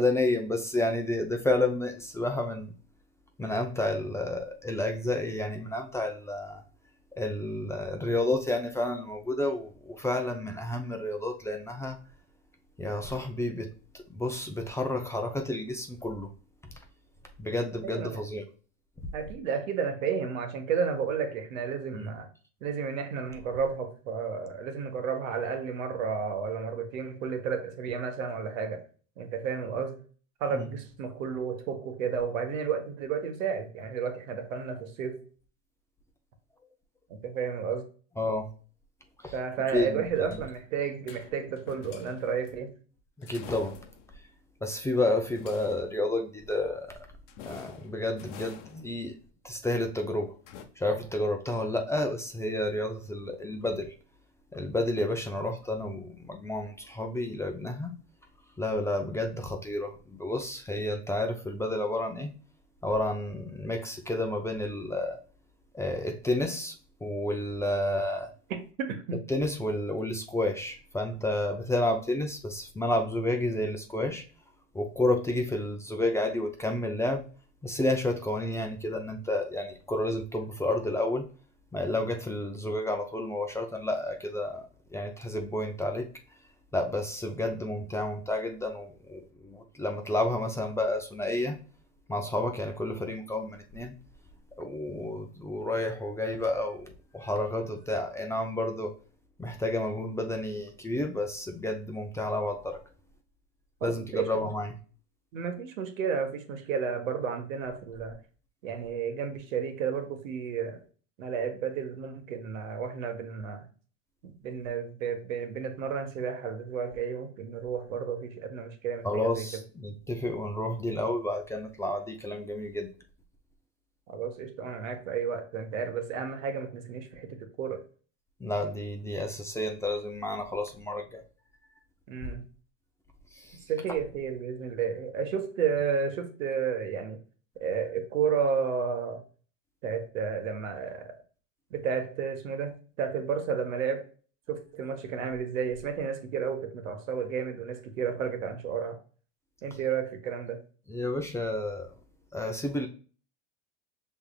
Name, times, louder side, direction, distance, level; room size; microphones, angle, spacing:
voice 1, 0.0-2.7 3.4-6.6 7.2-12.0 12.8-13.7 14.1-16.3 17.4-18.4 21.9-22.1 30.5-30.7 38.2-38.5 39.2-39.3 39.7-40.0 43.2-43.8 44.6-47.1 47.5-49.1 49.4-50.3 50.8-53.9 54.5-58.0 58.6-62.3 62.8-65.2 65.7-66.7 67.0-68.3 69.3-74.2 74.7-77.3 77.6-81.3 81.7-86.1 86.7-91.6 92.1-93.9 94.6-98.9 99.4-102.8 103.8-104.7 119.0-122.9 128.4-131.2 133.3-133.6 150.9-151.9 152.3-152.9, left 1 dB, 5° left, 0.5 m, -30 dB
voice 2, 17.8-18.2 19.1-22.3 22.6-28.8 29.2-30.0 30.4-35.2 37.1-37.9 39.3-42.7 68.8-69.2 103.8-104.5 105.3-108.2 108.6-110.8 111.2-113.6 114.2-119.5 124.1-127.8 132.1-132.4 133.7-137.2 137.6-139.2 139.8-141.1 141.7-144.1 144.5-149.0 149.6-150.6, right 6 dB, 85° right, 1.2 m, -32 dB
sound 1, 40.2-42.6 43.2-44.2 45.3-46.1 47.3-49.1 50.4-50.7, left 8 dB, 70° left, 0.9 m, -48 dB
5.6 x 3.5 x 2.4 m
supercardioid pair, 115°, 38 cm